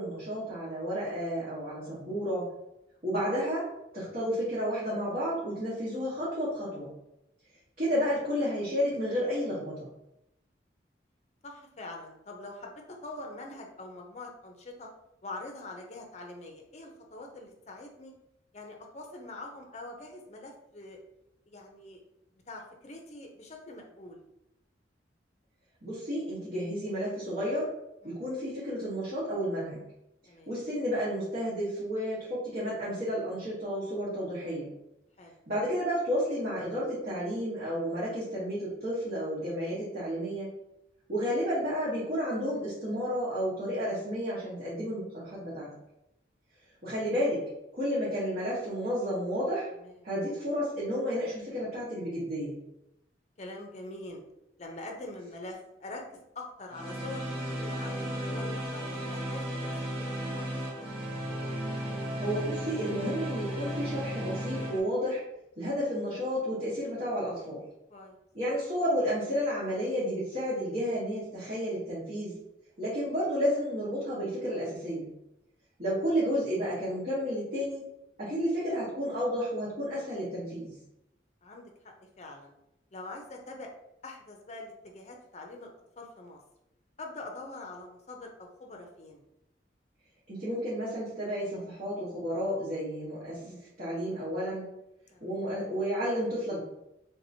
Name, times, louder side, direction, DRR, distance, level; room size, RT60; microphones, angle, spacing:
voice 1, 0.0-2.5 3.0-3.7 3.9-6.9 7.8-9.9 25.8-27.7 28.0-29.8 30.5-34.7 35.5-40.5 41.1-45.7 46.8-47.4 47.7-49.7 50.0-52.6 62.2-65.2 65.6-67.6 68.3-72.4 72.8-75.1 75.8-77.8 78.2-80.8 90.3-94.7 95.2-96.6, equal, 50° right, -10 dB, 1.2 m, -31 dB
voice 2, 11.4-14.9 15.2-18.1 18.5-21.0 21.5-22.0 22.5-24.2 28.0-28.2 30.3-30.5 35.2-35.3 49.8-50.0 53.4-54.2 54.6-60.5 60.7-60.9 67.9-68.2 81.4-82.5 82.9-83.7 84.0-86.4 87.0-89.2 95.1-95.4, left 2 dB, 35° left, 1 dB, 0.6 m, -44 dB
sound 1, 56.7-64.8, equal, 30° right, 0.7 m, -35 dB
3.7 x 2.8 x 2.7 m, 0.86 s
head